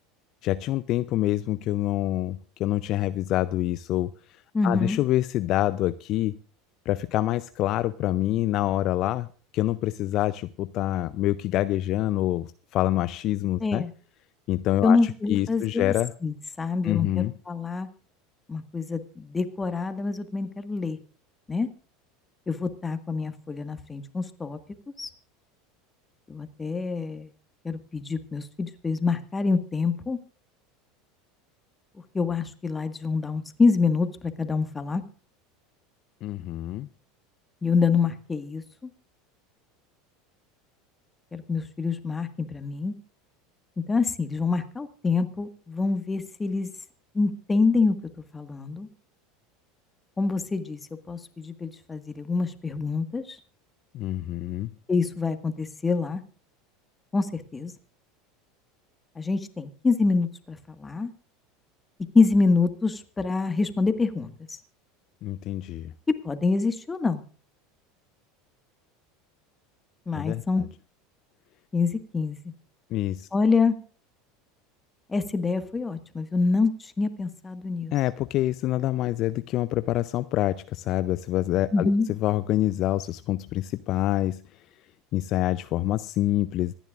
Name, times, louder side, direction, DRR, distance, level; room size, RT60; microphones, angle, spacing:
voice 1, 0.4-4.1 4.6-6.3 6.9-9.3 9.5-13.8 14.5-16.1 16.8-17.3 36.2-36.9 53.9-54.7 65.2-65.9 70.1-70.7 72.9-73.3 77.9-84.4 85.1-86.7, left 15 dB, 50° left, 14 dB, 0.5 m, -26 dB
voice 2, 4.5-5.0 13.6-13.9 14.8-15.9 16.2-17.9 18.5-21.0 21.5-21.7 22.5-24.6 25.0-25.1 26.3-27.3 27.6-30.2 32.1-35.0 37.6-38.6 41.3-42.9 43.9-46.7 47.1-48.0 48.3-48.9 50.2-50.8 51.1-53.2 54.9-56.2 57.1-57.7 59.2-61.1 62.1-64.6 66.1-67.2 70.1-70.6 71.7-72.4 73.3-73.7 75.1-77.9 81.7-82.1, left 4 dB, 20° left, 9 dB, 1.7 m, -26 dB
26.0 x 10.0 x 2.5 m, 0.41 s
hypercardioid pair, 80°, 0 cm